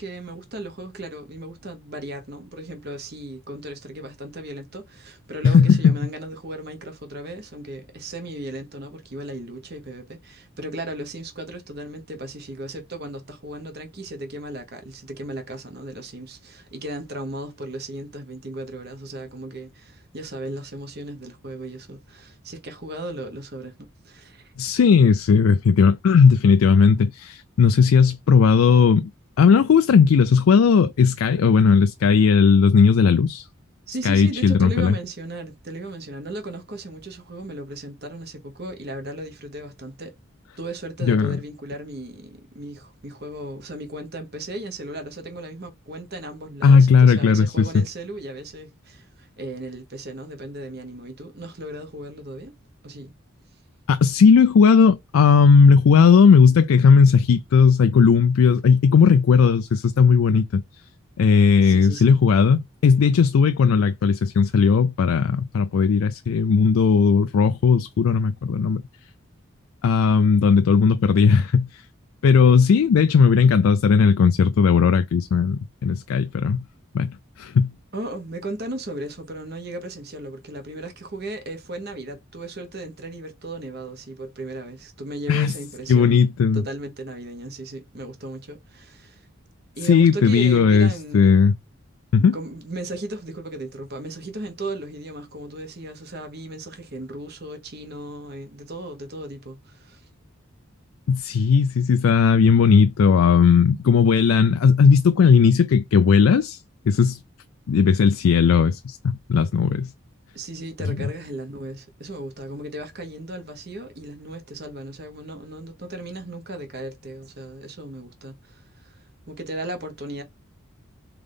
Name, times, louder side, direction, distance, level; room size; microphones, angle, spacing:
voice 1, 0.0-24.5 33.9-40.1 40.6-52.5 52.8-53.1 61.6-62.3 77.9-86.3 86.5-89.3 89.7-91.4 92.3-100.1 110.3-120.2, right 1 dB, 50° right, 1.1 m, -36 dB
voice 2, 5.4-6.0 24.6-29.0 29.4-33.5 34.0-34.9 41.0-41.4 46.6-47.8 53.9-60.6 61.2-68.8 69.8-71.8 72.2-76.6 76.9-77.7 85.3-85.5 85.9-86.6 89.8-91.5 92.1-92.4 101.1-106.6 106.9-107.2 107.7-109.9 110.9-111.1, left 6 dB, 80° left, 0.4 m, -16 dB
3.8 x 3.5 x 3.5 m
head